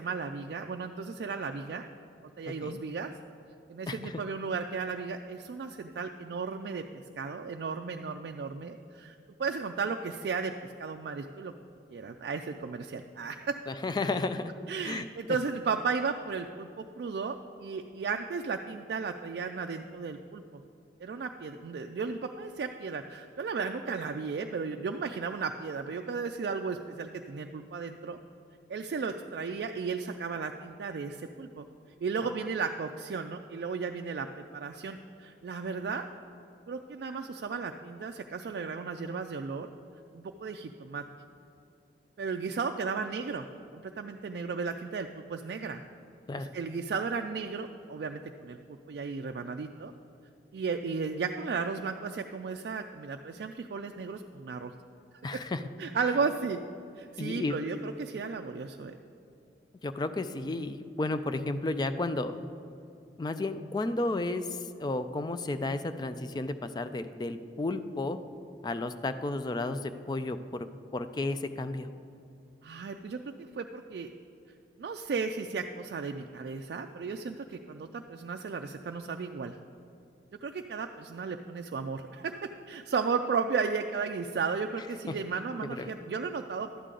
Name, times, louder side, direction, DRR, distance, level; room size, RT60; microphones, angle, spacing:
voice 1, 0.0-1.8 2.4-3.1 3.7-6.8 7.2-9.1 9.4-11.5 11.9-13.6 14.7-17.4 17.6-20.4 21.0-28.2 28.7-31.7 32.0-34.3 34.5-36.1 36.7-39.7 40.1-41.0 42.2-43.5 43.7-45.8 46.5-49.9 50.5-54.7 55.8-56.6 57.0-59.0 72.6-74.1 74.8-79.5 80.4-86.7, right 5 dB, 60° right, 4 dB, 0.3 m, -34 dB
voice 2, 2.5-2.8 3.9-4.1 13.7-14.5 14.8-15.1 32.2-32.3 46.3-46.5 55.2-55.6 57.2-57.5 59.8-62.4 63.2-68.2 68.6-70.7 70.9-71.9 85.1-85.2 85.6-85.9, left 2 dB, 25° left, 10 dB, 0.3 m, -33 dB
11.5 x 8.2 x 3.8 m, 2.6 s
head